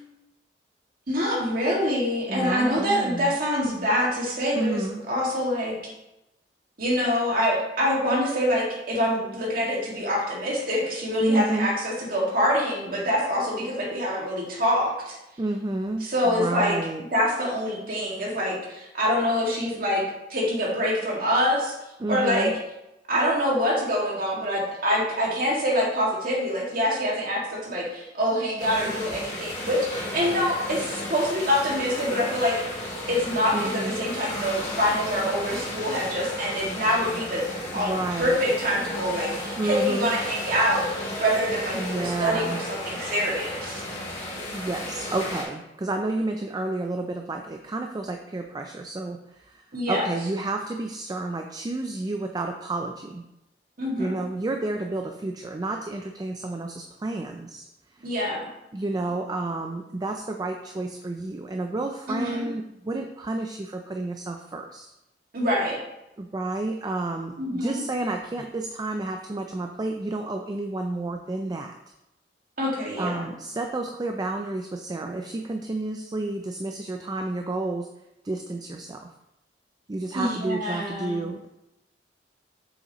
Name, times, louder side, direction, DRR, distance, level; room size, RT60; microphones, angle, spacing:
voice 1, 1.1-5.8 6.8-15.1 16.0-16.8 17.1-20.0 20.3-21.8 22.1-22.5 23.1-32.6 33.1-37.4 37.7-43.8 49.7-50.1 53.8-54.2 58.0-58.5 62.1-62.5 65.3-65.8 67.4-67.8 72.6-73.3 80.1-81.2, equal, 55° right, -3 dB, 2.1 m, -25 dB
voice 2, 2.3-3.3 4.5-5.0 11.2-11.7 15.4-17.0 22.0-22.5 33.5-33.9 37.7-38.4 39.6-40.1 41.7-42.6 44.2-53.2 54.0-57.7 57.9-58.1 58.7-64.9 66.2-71.7 73.0-77.9 78.2-79.1 79.9-81.5, right 2 dB, 20° right, 4 dB, 0.4 m, -30 dB
sound 1, 28.6-45.4, left 1 dB, 40° left, 2.5 m, -34 dB
7.1 x 6.2 x 3.0 m, 0.92 s
head